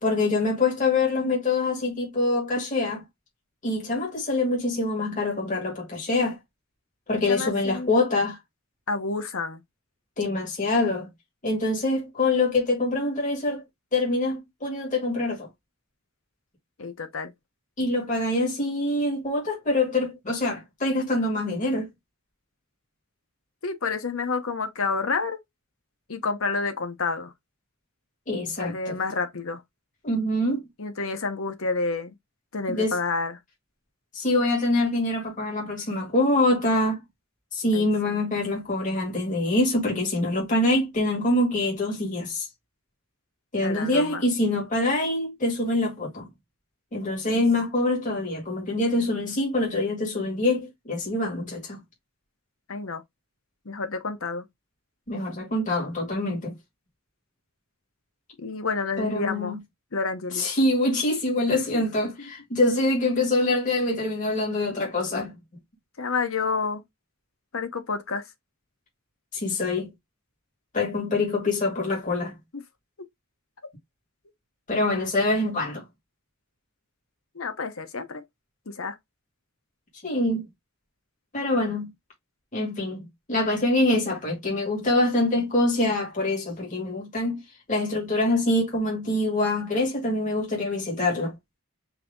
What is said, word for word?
Porque yo me he puesto a ver los métodos así tipo Cachea y chama te sale muchísimo más caro comprarlo por Cachea. Porque le Chama, suben las sí, cuotas abusan. demasiado. Entonces, con lo que te compras un televisor, terminas pudiéndote comprar dos. Y total. Y lo pagáis así en cuotas, pero, te- o sea, estáis gastando más dinero. Sí, por eso es mejor como que ahorrar y comprarlo de contado. Sale Exacto. más rápido. Ujú. Y no tener esa angustia de tener que Des- pagar. si voy a tener dinero para pagar la próxima cuota, si Ay, me van sí. a caer los cobres antes de eso, porque si no lo pagáis, te dan como que dos días. Te dan dos días Hablando y más. si no pagáis, te suben la cuota. Entonces es más pobres todavía. Como que un día te suben cinco, el otro día te suben diez y así va, muchacha. Ay, no. Mejor de contado. Mejor te he contado, totalmente. Y bueno, nos Pero desviamos, bueno. Florangeli. Sí, muchísimo, lo siento. Yo sé de que empezó a hablar de y me terminé hablando de otra cosa. Chama, yo parezco podcast. Sí soy. Traigo un perico pisado por la cola. Pero bueno, eso de vez en cuando. No, puede ser siempre. Quizás. Sí. Pero bueno, en fin. La cuestión es esa, pues, que me gusta bastante Escocia por eso, porque me gustan las estructuras así como antiguas. Grecia también me gustaría visitarlo.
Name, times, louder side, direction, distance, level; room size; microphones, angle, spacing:
voice 1, 0.0-3.0 3.6-6.4 7.1-8.4 10.2-11.1 11.4-13.6 13.9-15.5 17.8-21.9 28.3-29.0 30.0-30.6 32.7-33.0 34.1-37.0 37.5-42.5 43.5-46.3 46.9-51.8 55.1-56.5 59.0-59.6 60.4-65.3 69.3-69.9 70.7-72.4 74.7-75.8 80.0-80.4 81.3-81.9 82.5-83.0 83.3-87.4 87.7-91.3, left 2 dB, 35° left, 2.1 m, -25 dB
voice 2, 7.3-7.9 8.9-9.6 16.8-17.3 23.6-25.4 26.1-27.3 28.6-29.6 30.8-32.1 32.5-33.4 37.7-38.2 43.6-44.2 47.3-47.4 52.7-53.0 53.6-54.5 58.4-59.5 59.9-60.5 61.5-61.8 62.2-62.3 66.0-66.8 67.5-68.2 77.3-78.2 78.7-79.0, left 4 dB, 70° left, 1.0 m, -29 dB
4.7 x 2.9 x 3.8 m
head